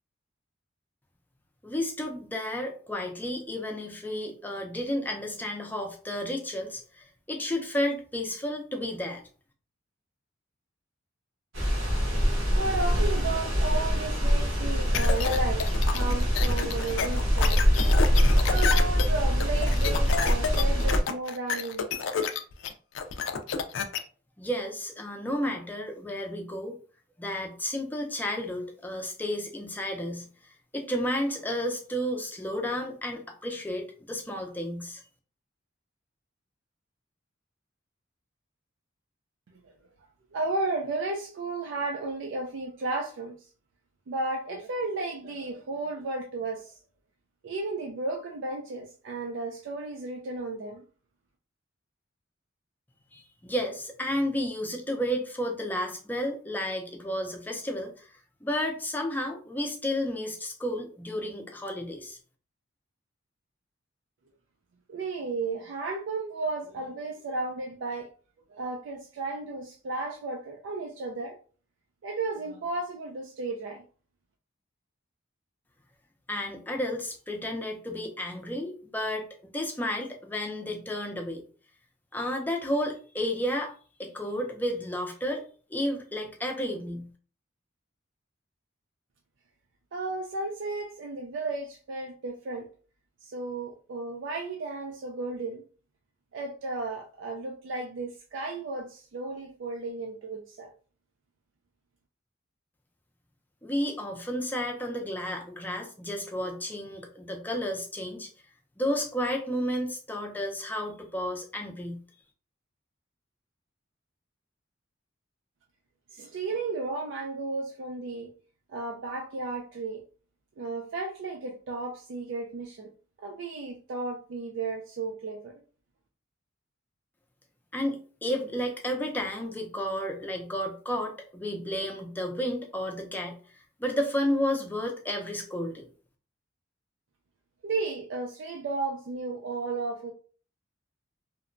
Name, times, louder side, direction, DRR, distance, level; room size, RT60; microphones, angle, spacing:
voice 1, 1.6-9.2 24.4-26.8 27.2-30.2 30.7-35.0 53.1-62.2 76.3-79.3 79.5-81.4 82.1-83.7 84.0-87.1 103.6-108.3 108.8-112.0 127.7-133.3 133.8-135.9, equal, 10° left, 2 dB, 0.4 m, -32 dB
sound 1, 11.5-21.0, equal, 90° right, 1.2 m, -24 dB
voice 2, 12.5-17.6 18.4-22.0 39.6-39.7 40.3-43.3 44.1-46.8 47.4-50.8 64.9-68.1 68.5-71.4 72.0-73.8 89.9-92.7 93.2-95.6 96.3-100.7 116.1-118.3 118.7-120.0 120.6-122.9 123.2-125.6 137.6-140.1, right 3 dB, 65° right, 1 dB, 0.4 m, -33 dB
sound 2, 14.9-24.0, left 6 dB, 70° left, 0.3 m, -30 dB
2.8 x 2.1 x 2.5 m, 0.39 s
head